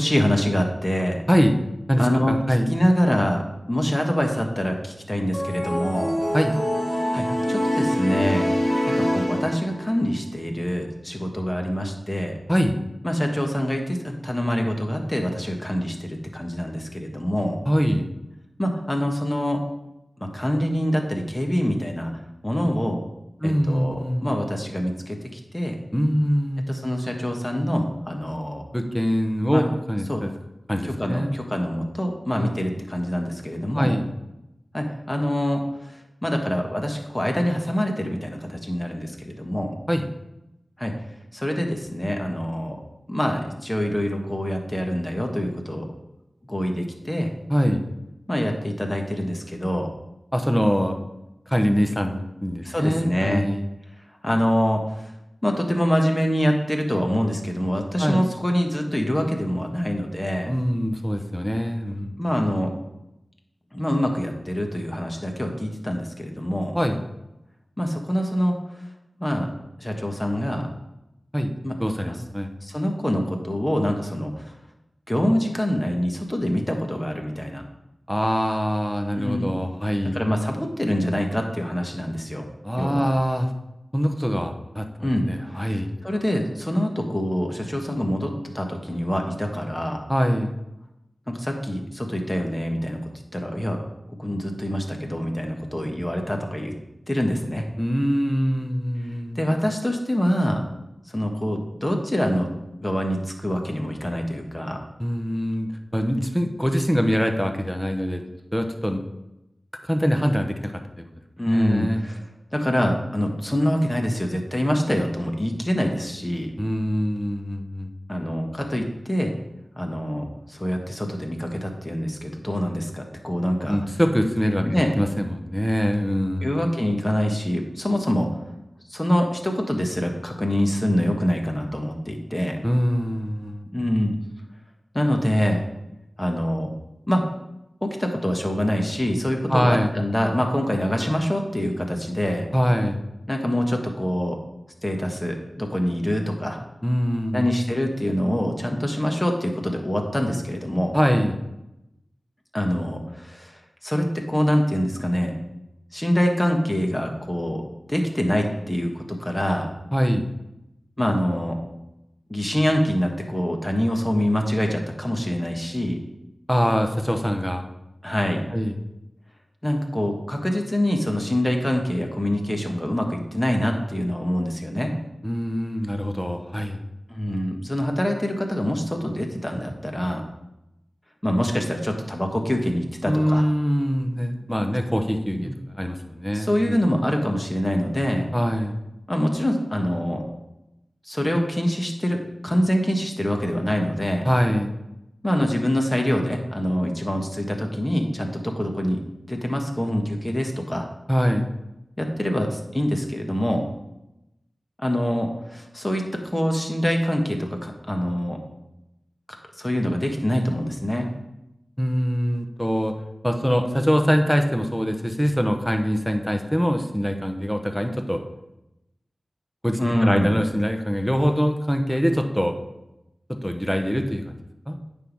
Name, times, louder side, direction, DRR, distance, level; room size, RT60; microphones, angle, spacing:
voice 1, 0.0-1.2 2.0-3.4 3.7-6.1 7.1-8.5 8.9-12.3 13.0-17.6 18.6-19.6 20.2-22.1 22.4-23.0 23.4-25.8 26.7-28.6 29.5-29.6 30.1-30.2 30.8-33.9 34.7-35.6 36.2-39.7 40.8-40.9 41.3-42.8 43.1-45.9 46.5-47.3 48.3-49.9 52.6-53.4 54.2-55.0 55.4-60.5 62.2-62.7 63.7-66.8 67.8-68.6 69.2-69.5 69.8-70.7 71.6-71.7 72.0-72.1 72.6-74.5 75.1-77.6 79.1-79.5 80.1-82.4 82.8-83.1 85.0-85.3 85.6-90.0 91.3-93.0 93.3-93.8 94.2-96.7 97.1-97.7 99.3-100.6 101.1-102.5 102.8-104.8 111.4-112.2 112.5-116.5 118.1-119.4 119.8-123.8 124.6-124.9 126.4-128.4 128.9-132.6 133.7-134.1 134.9-135.6 136.2-136.7 137.1-137.3 137.8-142.5 143.3-144.4 144.8-146.6 147.3-151.0 152.5-153.6 153.8-155.4 155.9-157.6 157.9-159.7 161.0-161.6 162.3-166.0 168.0-168.4 169.6-174.9 177.1-180.2 181.2-183.4 185.3-185.6 186.3-188.3 189.1-190.2 191.0-194.2 195.2-199.0 199.3-200.9 202.0-203.7 204.8-208.4 209.6-211.1 219.8-220.4, equal, 20° left, 2 dB, 1.4 m, -25 dB
voice 2, 1.9-2.7 6.3-6.6 12.5-12.8 17.7-18.1 23.4-24.3 25.9-26.7 28.7-30.3 30.7-31.3 32.4-32.5 33.7-34.1 39.9-40.1 47.5-47.8 50.3-51.0 51.5-53.7 58.0-58.2 60.5-62.1 66.7-67.0 71.3-71.5 71.8-72.5 78.1-80.2 82.6-83.5 83.9-85.9 90.1-90.5 97.8-99.5 105.0-108.2 108.5-109.0 109.8-111.0 111.5-112.0 116.6-117.9 123.7-126.5 132.6-133.6 139.5-139.9 142.5-143.0 146.8-147.5 150.9-151.4 159.9-160.2 166.5-167.7 168.5-168.8 175.2-176.8 183.0-186.8 188.3-188.8 194.2-194.7 201.1-201.5 211.8-212.9 213.2-218.2 219.6-222.5 223.3-224.4 224.7-224.8, equal, 5° left, 5 dB, 0.9 m, -23 dB
sound 1, 5.3-10.0, equal, 45° left, 2.5 m, -24 dB
9.1 x 3.6 x 6.1 m, 0.90 s
wide cardioid pair, 50°, 0 cm